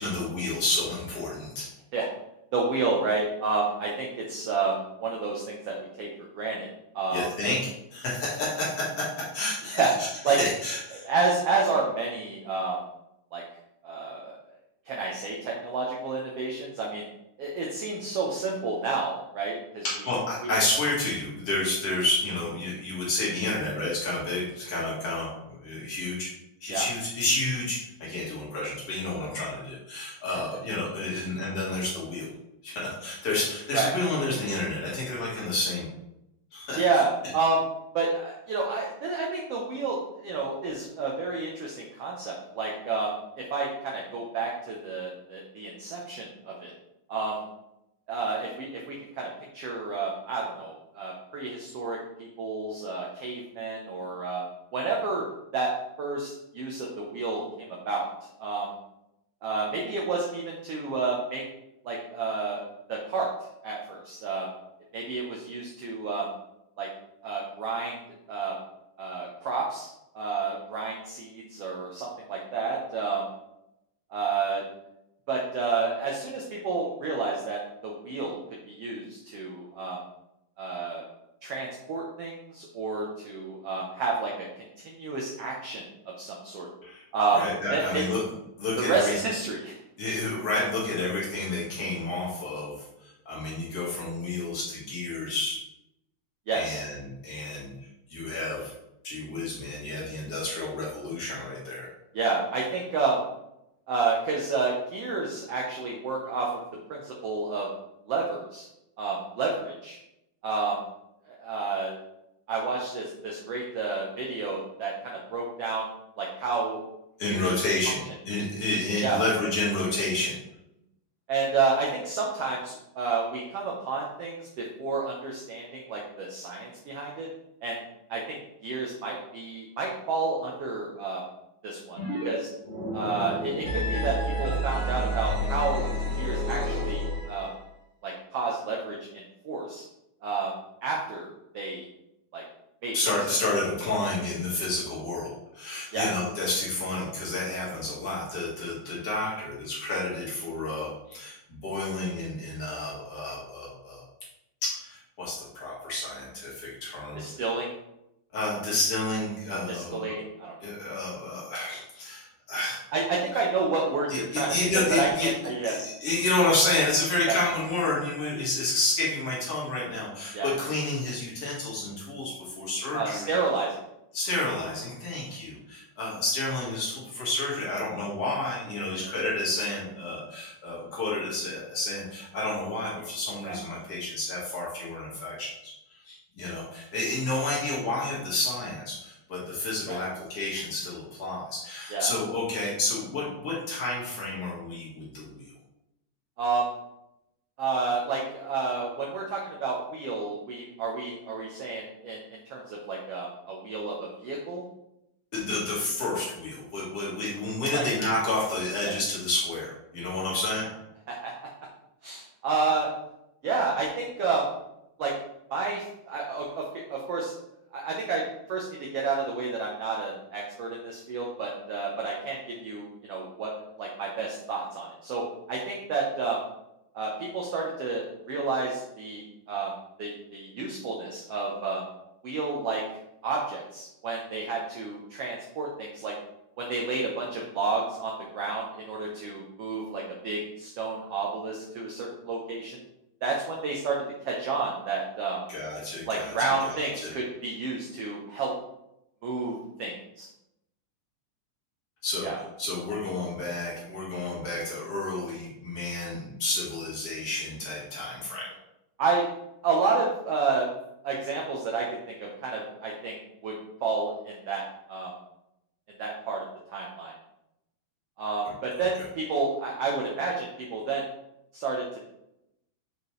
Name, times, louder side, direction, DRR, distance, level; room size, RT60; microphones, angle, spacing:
voice 1, 0.0-1.7 7.1-7.6 7.9-11.1 19.8-26.3 26.6-32.3 32.6-35.9 36.5-37.0 86.8-87.0 87.3-88.2 88.6-89.1 90.0-95.6 96.5-97.7 98.1-98.7 99.0-101.9 117.2-120.3 142.9-154.0 154.6-157.5 158.3-160.1 160.6-162.8 163.3-163.4 164.1-165.3 165.6-173.3 174.1-185.7 186.0-195.4 205.3-210.6 245.5-246.3 246.6-247.1 252.0-252.3 252.6-258.5 268.8-268.9, left 2 dB, 50° left, -6 dB, 2.5 m, -30 dB
voice 2, 2.5-6.1 6.3-6.7 6.9-7.2 9.6-9.9 10.2-10.4 11.0-12.8 13.3-13.4 13.8-14.3 14.9-17.1 17.4-20.1 20.4-20.5 26.7-26.9 31.1-31.3 33.7-33.9 36.8-37.6 37.9-46.7 47.1-47.4 48.1-54.4 54.7-55.2 55.5-55.7 56.0-58.1 58.4-58.7 59.4-61.4 61.8-62.6 62.9-63.3 63.6-64.5 64.9-66.3 66.8-66.9 67.2-68.0 68.3-68.5 69.0-69.9 70.1-73.3 74.1-74.6 75.3-78.4 78.7-80.0 80.6-81.0 81.4-85.8 86.2-86.7 87.1-87.4 87.7-88.1 88.8-89.8 96.5-96.8 102.1-103.2 103.9-106.6 106.9-107.7 108.1-108.7 109.0-110.0 110.4-110.8 111.3-112.0 112.5-115.9 116.2-116.8 117.2-117.5 118.1-118.2 119.0-119.2 121.3-127.3 127.6-127.8 128.1-131.2 131.6-132.0 132.2-132.5 132.9-135.8 136.2-137.5 138.0-139.8 140.2-140.5 140.8-141.3 141.5-141.8 142.3-142.4 142.8-143.2 145.9-146.1 157.1-157.7 159.7-160.6 162.9-164.5 164.9-165.8 167.3-167.4 170.3-170.5 172.9-173.8 183.4-183.6 189.9-190.0 191.9-192.1 196.4-196.7 197.6-202.2 202.5-204.6 207.7-207.9 208.8-208.9 211.1-211.3 212.0-212.9 213.4-214.5 215.0-215.1 215.5-217.3 217.7-218.2 218.5-223.5 223.8-225.2 225.5-226.4 226.9-229.7 230.0-231.8 232.2-232.8 233.2-236.1 236.6-242.8 243.2-245.4 246.1-248.5 249.2-250.3 252.2-252.4 259.0-259.3 259.6-260.7 261.0-263.2 263.4-263.6 263.8-265.1 266.0-267.1 268.2-271.0 271.5-272.0, right 4 dB, 75° right, -1 dB, 1.4 m, -30 dB
sound 1, 132.0-132.3 132.6-137.6, equal, 20° right, 2.2 m, -30 dB
7.1 x 4.9 x 3.1 m, 0.84 s
omnidirectional pair, 3.9 m